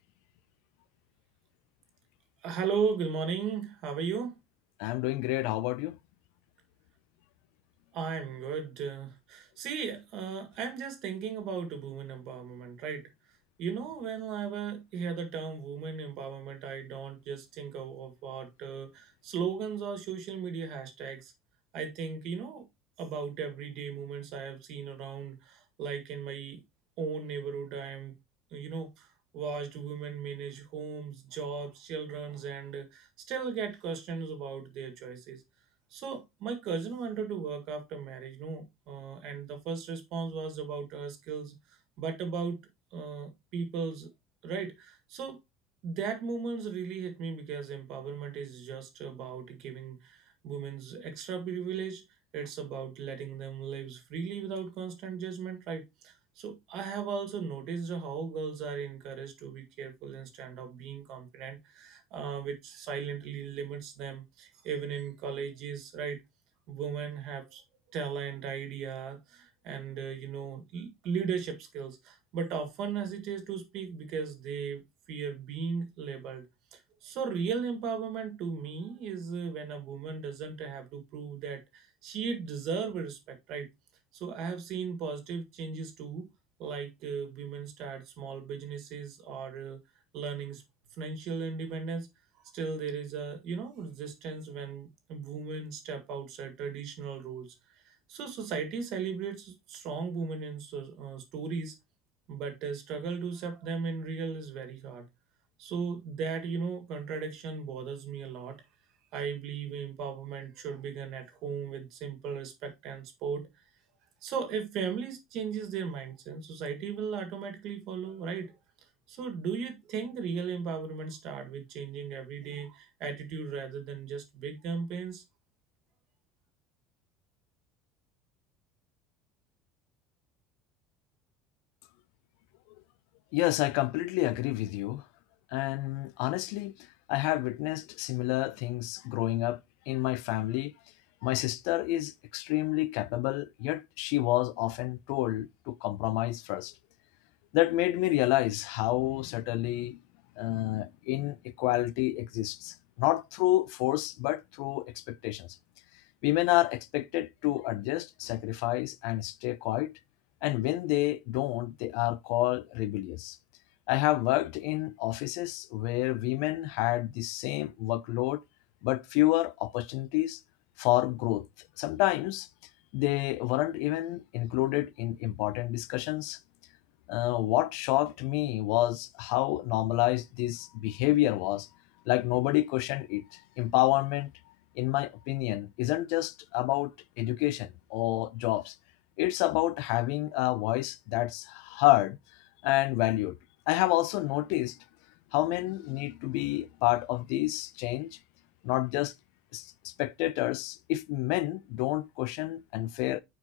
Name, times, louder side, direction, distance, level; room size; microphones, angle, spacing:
voice 1, 2.4-4.3 7.9-13.1 13.6-21.3 21.7-22.6 23.0-26.6 27.0-28.1 28.5-35.4 35.9-41.6 42.0-42.6 42.9-44.1 44.4-45.4 45.8-52.0 52.3-66.2 66.7-67.6 67.9-74.8 75.1-76.5 76.7-83.7 84.1-86.3 86.6-89.8 90.1-90.6 91.0-92.1 92.5-97.5 97.9-101.7 102.3-105.1 105.6-108.6 109.1-113.5 114.2-118.6 119.1-125.2, right 6 dB, 50° right, 1.8 m, -37 dB
voice 2, 4.8-6.0 133.3-135.0 135.5-136.7 137.1-139.6 139.9-140.7 141.2-146.7 147.5-150.0 150.4-155.5 156.2-159.9 160.4-163.4 163.9-168.4 168.8-170.4 170.8-171.5 171.8-172.5 172.9-176.4 177.1-181.7 182.1-184.3 184.8-186.9 187.2-188.7 189.2-192.2 192.6-193.4 193.7-194.8 195.3-198.2 198.6-199.1 199.5-203.2, left 17 dB, 70° left, 0.4 m, -29 dB
9.4 x 4.6 x 2.9 m
cardioid pair, 170°, 0 cm